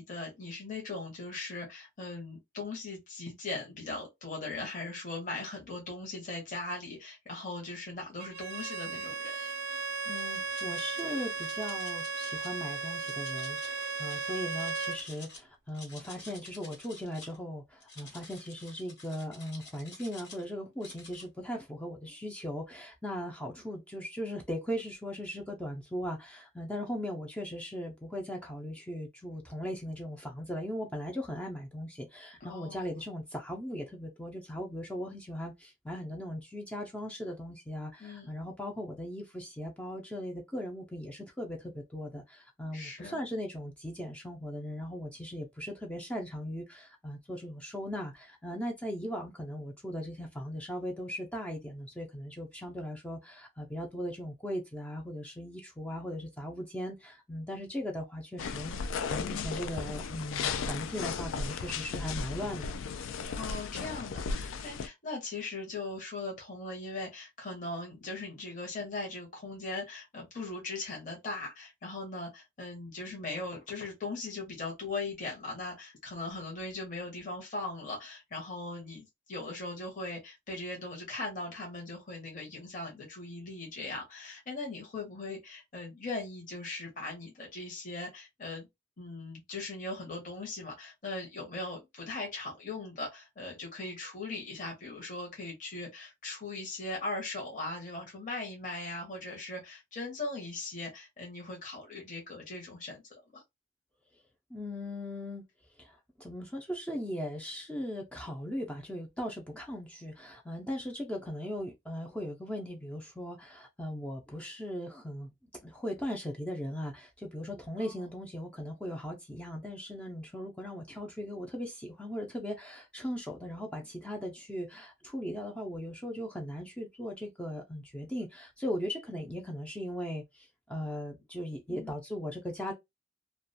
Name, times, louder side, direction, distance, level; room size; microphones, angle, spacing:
voice 1, 0.0-9.6 32.4-32.7 38.0-38.3 42.7-43.2 63.3-88.7 89.0-103.0 103.3-103.4 117.8-117.9 131.7-131.9, left 2 dB, 40° left, 0.8 m, -39 dB
Bowed string instrument, 8.2-15.0, right 4 dB, 55° right, 0.4 m, -36 dB
sound 1, 9.9-11.0 11.4-12.5 13.0-15.4 15.7-17.4 17.8-20.4 20.8-21.3, left 3 dB, 60° left, 1.2 m, -50 dB
voice 2, 10.0-62.8 104.5-105.4 105.8-115.3 115.6-132.7, equal, 5° left, 0.4 m, -38 dB
sound 2, 58.4-64.9, left 5 dB, 80° left, 0.3 m, -35 dB
2.3 x 2.2 x 2.6 m
head